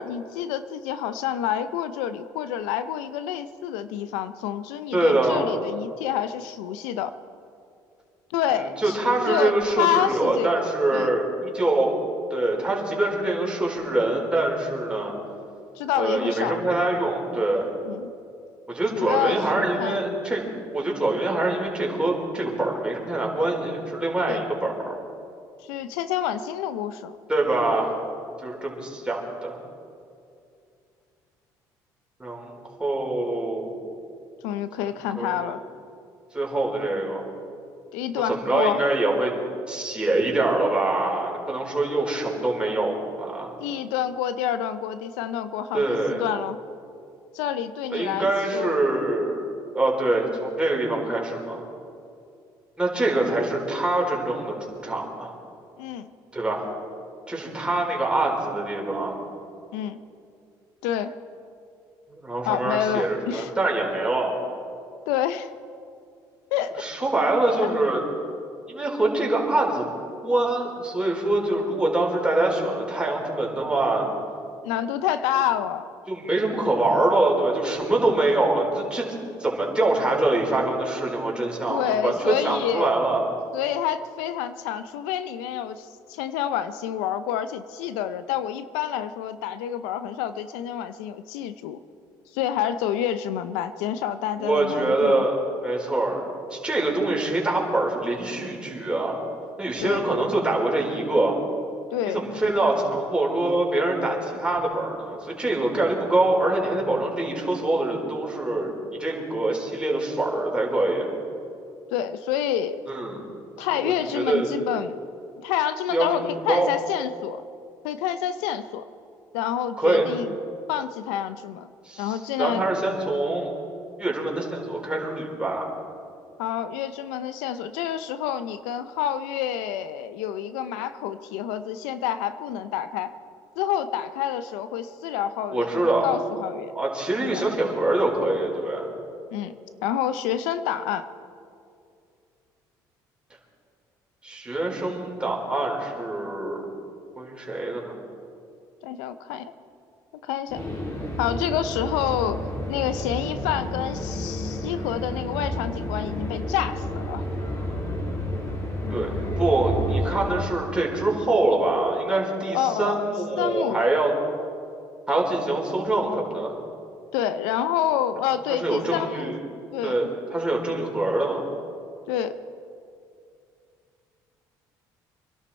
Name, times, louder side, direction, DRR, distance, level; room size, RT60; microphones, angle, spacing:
voice 1, 0.0-7.1 8.3-9.0 9.3-11.2 15.8-16.6 17.9-18.1 18.9-20.0 24.3-24.5 25.6-27.1 34.4-35.6 37.9-38.8 43.6-46.6 47.3-48.3 48.5-48.8 55.8-56.1 59.7-60.0 60.8-61.1 62.4-63.5 65.1-65.5 66.5-66.8 67.5-67.7 74.6-75.9 81.7-83.0 83.5-91.8 92.3-95.2 99.8-100.1 101.9-102.3 111.9-112.8 113.6-115.0 115.4-117.4 117.8-118.8 119.3-120.3 120.7-121.7 122.0-122.6 126.4-133.1 133.6-136.7 137.2-137.4 139.3-139.5 139.8-141.1 148.8-149.5 150.2-150.6 151.2-152.4 152.7-157.2 162.5-163.0 163.4-163.9 167.1-169.3 169.7-170.0 172.1-172.4, left 10 dB, 90° left, 12 dB, 0.6 m, -28 dB
voice 2, 4.9-5.4 8.5-11.9 12.3-15.1 16.0-17.7 18.7-20.4 20.7-25.0 27.3-28.0 28.4-29.6 32.2-33.7 34.8-34.9 35.1-35.5 36.3-37.2 38.2-39.3 39.7-43.5 45.7-46.2 47.9-49.5 49.7-51.6 52.8-55.4 56.3-56.7 57.3-59.2 62.1-64.3 66.8-68.0 68.7-69.9 70.2-74.1 76.1-79.1 79.4-83.2 94.4-95.4 95.6-99.2 99.6-101.3 102.1-108.7 109.0-111.1 112.9-113.2 113.7-114.7 115.9-116.7 119.8-120.1 121.8-123.6 124.0-125.7 135.5-136.1 136.7-138.9 144.2-146.6 147.2-147.9 158.9-164.1 165.1-166.5 168.5-169.4 169.8-170.1 170.3-171.4, right 2 dB, 10° right, -2 dB, 4.6 m, -24 dB
sound 1, 150.5-160.4, left 1 dB, 40° left, 4.0 m, -30 dB
26.0 x 12.0 x 4.4 m, 2.4 s
supercardioid pair, 75°, 9 cm